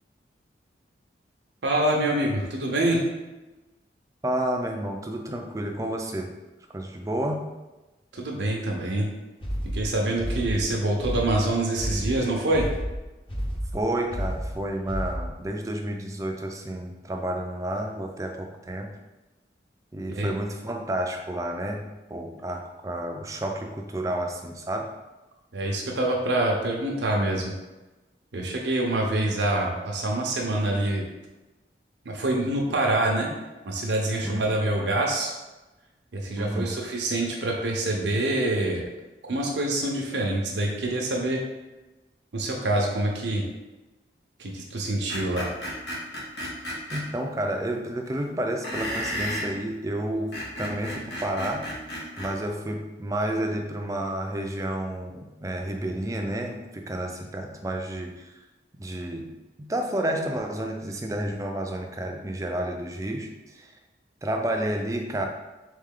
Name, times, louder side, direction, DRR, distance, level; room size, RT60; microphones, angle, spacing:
voice 1, 1.6-3.0 8.1-9.1 9.7-12.7 20.1-20.3 25.5-27.5 28.3-31.0 32.1-33.3 33.6-35.3 36.1-38.8 39.2-41.4 42.3-43.4 44.4-45.5, right 1 dB, 85° right, -1 dB, 0.7 m, -26 dB
voice 2, 4.2-6.3 6.7-7.5 13.7-18.9 19.9-24.9 34.2-34.5 36.4-36.7 46.9-51.7 52.2-58.4 58.8-59.3 59.6-63.7 64.2-65.3, right 1 dB, 20° right, 3 dB, 0.4 m, -30 dB
sound 1, 9.4-15.5, equal, 30° left, 0.6 m, -31 dB
Screech, 45.1-47.0 48.6-49.5 50.1-52.3, equal, 80° left, 1.3 m, -33 dB
3.6 x 3.2 x 3.7 m, 1.1 s
head